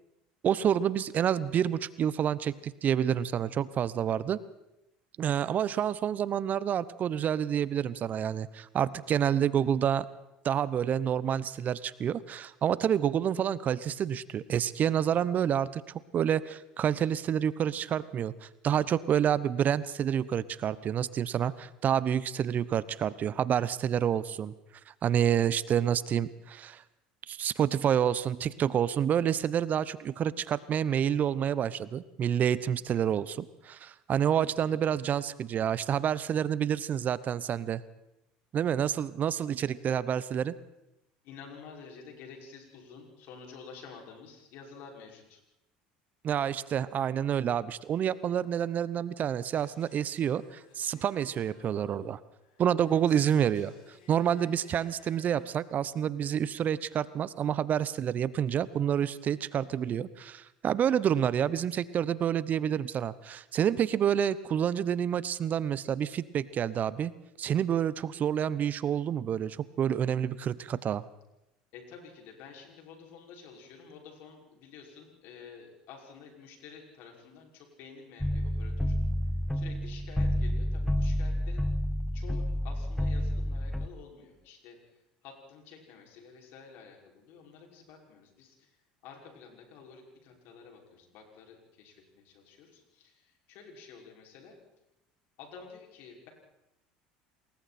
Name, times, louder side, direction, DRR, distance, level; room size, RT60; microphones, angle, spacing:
voice 1, 0.4-4.4 5.2-10.1 10.4-15.8 16.1-24.5 25.0-26.8 27.3-37.8 38.5-40.5 46.2-52.2 52.6-67.1 67.4-71.0, right 9 dB, 45° right, 18 dB, 0.9 m, -28 dB
voice 2, 34.2-34.5 41.2-45.4 71.7-78.9 79.5-88.8 89.0-94.6 95.4-96.3, left 5 dB, 65° left, 1 dB, 5.8 m, -50 dB
sound 1, 47.8-55.5, left 2 dB, 80° left, 6.3 m, -59 dB
sound 2, 78.2-83.9, equal, 5° left, 1.2 m, -29 dB
28.0 x 21.0 x 4.4 m, 0.92 s
hypercardioid pair, 75°, 4 cm